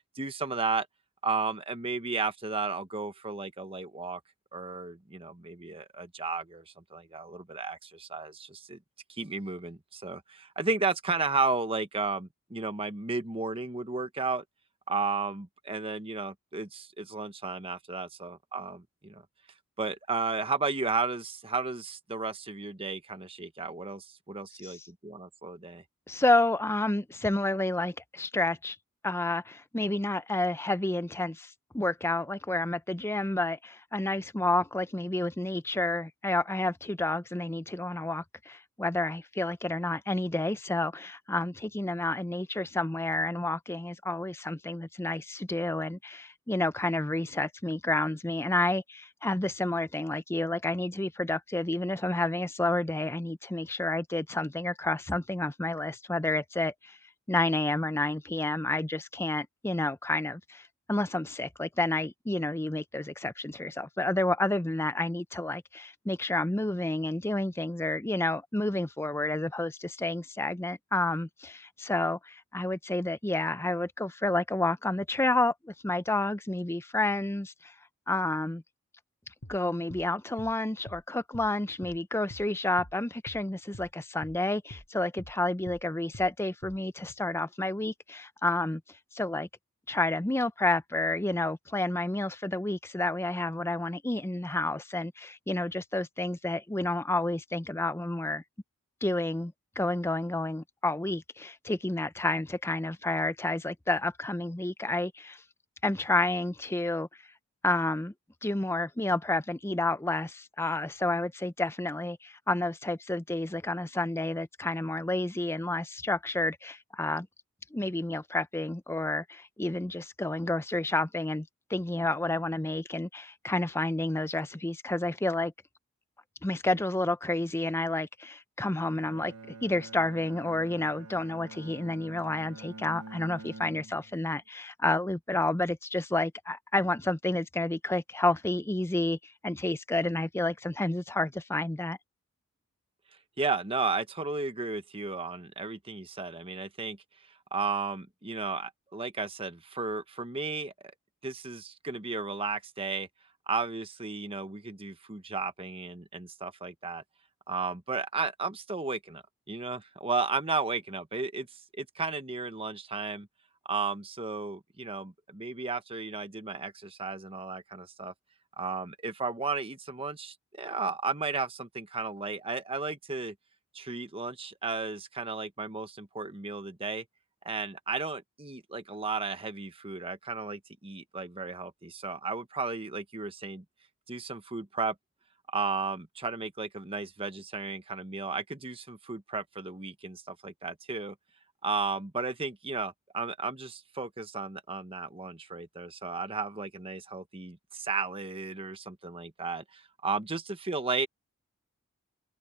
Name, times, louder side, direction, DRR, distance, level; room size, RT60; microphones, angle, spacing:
voice 1, 0.1-0.9 1.2-4.2 4.5-8.8 9.1-14.4 14.9-19.2 19.8-25.8 143.4-147.0 147.5-150.7 151.2-153.1 153.5-157.0 157.5-163.3 163.7-168.1 168.6-173.3 173.7-177.0 177.4-183.6 184.1-184.9 185.5-191.1 191.6-201.1, right 4 dB, 25° right, 1.2 m, -33 dB
voice 2, 26.1-28.8 29.0-57.0 57.3-77.7 78.1-78.6 79.5-89.5 89.9-98.4 99.0-105.4 105.8-107.1 107.6-108.1 108.4-117.3 117.7-125.5 126.4-129.3 129.6-142.0, left 2 dB, 10° left, 0.5 m, -30 dB
sound 1, 79.4-79.6 79.9-80.1 80.4-80.5 80.9-81.0 81.3-81.5 81.8-82.0 82.3-82.5 82.8-82.9 83.3-83.4 83.7-83.9 84.2-84.4 84.7-84.9 85.2-85.3 85.7-85.8 86.1-86.3 86.6-86.8, equal, 70° left, 7.2 m, -45 dB
Bowed string instrument, 128.8-134.3, right 3 dB, 80° right, 1.3 m, -47 dB
open air
head